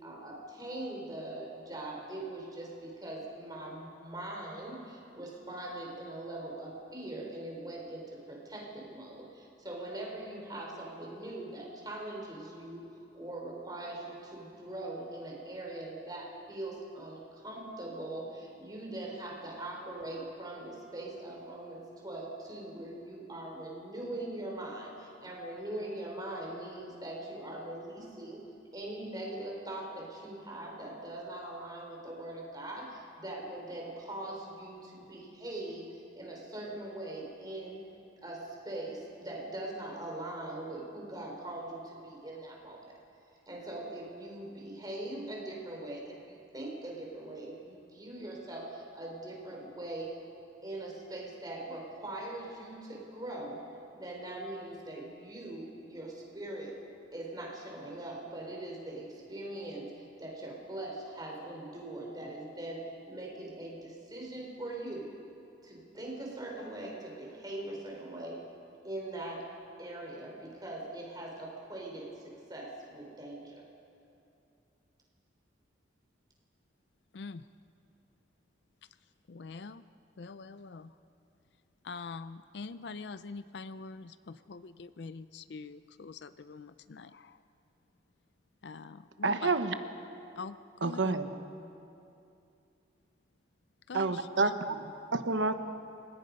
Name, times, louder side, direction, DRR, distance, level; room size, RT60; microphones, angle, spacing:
voice 1, 0.0-12.9 13.1-28.4 28.7-37.8 38.2-43.0 43.5-50.2 50.6-53.6 54.0-56.8 57.1-65.1 65.6-68.4 68.8-69.5 69.8-73.6, right 1 dB, 20° right, -1 dB, 4.4 m, -41 dB
voice 2, 77.1-77.5 79.3-79.8 80.2-80.9 81.8-87.4 88.6-89.5 90.4-91.1 93.9-94.5, left 4 dB, 65° left, 14 dB, 0.5 m, -44 dB
voice 3, 89.2-89.7 90.8-91.3 93.9-95.5, right 3 dB, 85° right, 9 dB, 1.1 m, -29 dB
29.0 x 17.5 x 5.4 m, 2.7 s
head